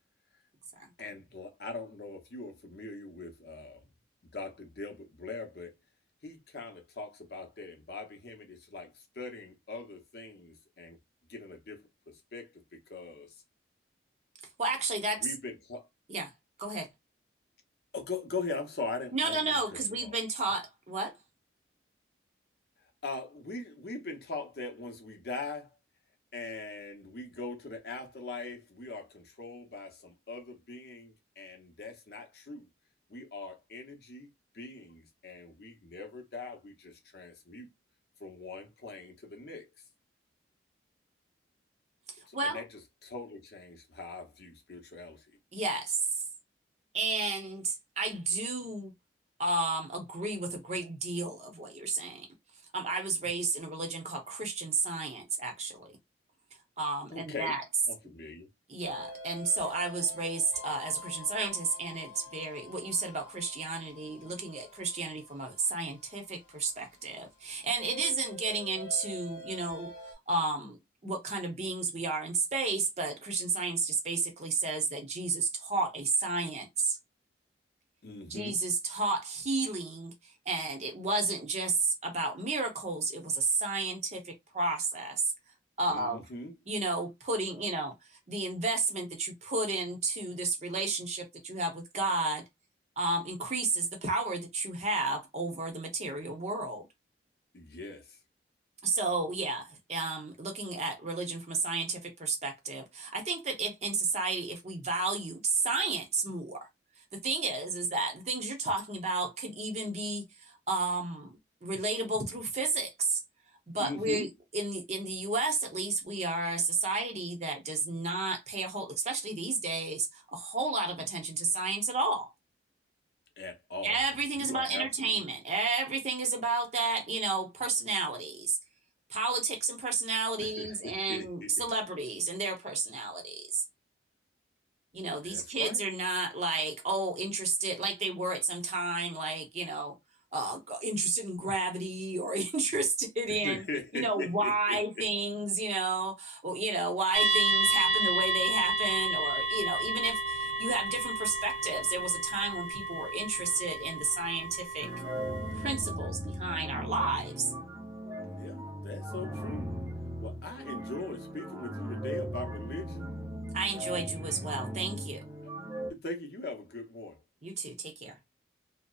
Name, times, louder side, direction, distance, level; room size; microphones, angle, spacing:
voice 1, 1.0-3.9 4.3-5.7 6.2-11.0 11.3-13.3 15.2-15.9 17.9-20.2 23.0-25.8 26.3-32.7 33.1-34.3 34.5-37.7 38.2-39.7 42.3-45.3 57.1-57.6 57.9-58.5 78.0-78.6 85.9-86.5 97.5-98.2 113.8-114.3 123.4-124.0 124.3-125.2 130.4-131.5 135.2-135.8 143.3-145.0 158.4-159.7 160.2-163.1 165.9-167.2, left 3 dB, 55° left, 0.7 m, -41 dB
voice 2, 14.6-15.3 16.1-16.3 16.6-16.9 19.1-21.1 42.3-42.6 45.5-46.0 46.9-48.9 49.4-52.3 52.7-56.0 56.8-57.6 58.7-69.9 70.3-70.8 71.0-77.0 78.3-80.1 80.5-85.3 85.8-86.2 86.7-87.9 88.3-92.4 93.0-96.9 98.8-106.6 107.1-111.3 111.6-113.2 113.7-114.3 114.5-122.3 123.8-128.6 129.1-133.6 134.9-139.9 140.3-143.6 143.9-154.9 155.5-157.5 163.5-165.2 167.4-168.2, right 3 dB, 35° right, 0.7 m, -32 dB
sound 1, 58.8-70.1, left 1 dB, 90° left, 0.7 m, -47 dB
sound 2, 147.1-155.8, right 2 dB, 85° right, 0.6 m, -31 dB
sound 3, 154.8-165.9, equal, 15° right, 0.4 m, -38 dB
2.7 x 2.0 x 2.3 m
head